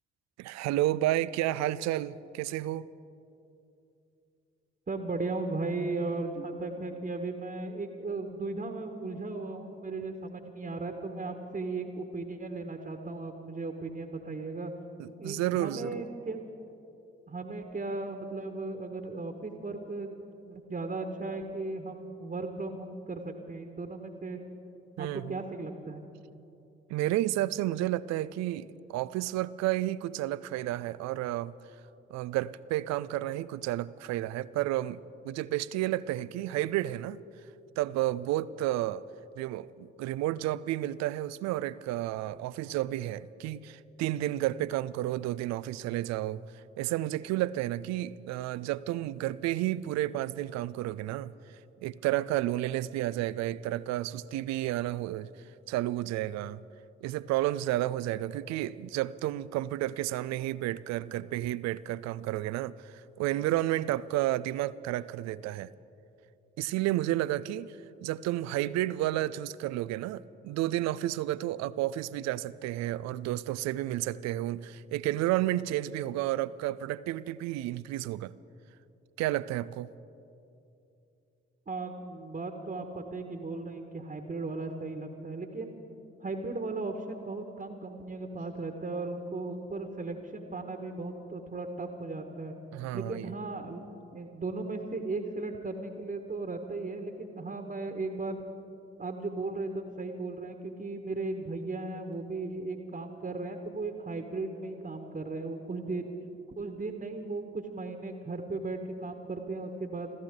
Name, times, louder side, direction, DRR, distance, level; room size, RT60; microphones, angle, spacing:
voice 1, 0.4-2.9 15.0-16.0 25.0-25.4 26.9-31.5 32.1-35.0 35.2-37.2 37.8-39.0 39.4-51.3 51.8-55.3 55.7-56.6 57.0-65.7 66.6-78.3 79.2-79.9 92.7-93.3, right 15 dB, 60° right, 19 dB, 0.5 m, -31 dB
voice 2, 4.9-14.7 15.2-16.4 17.3-20.2 20.5-24.4 25.0-26.0 81.7-85.8 86.2-92.5 92.9-93.8 94.1-98.4 99.0-106.1 106.6-110.2, right 3 dB, 25° right, 4 dB, 1.5 m, -36 dB
26.0 x 14.5 x 3.7 m, 2.8 s
figure-of-eight pair, 40°, 31 cm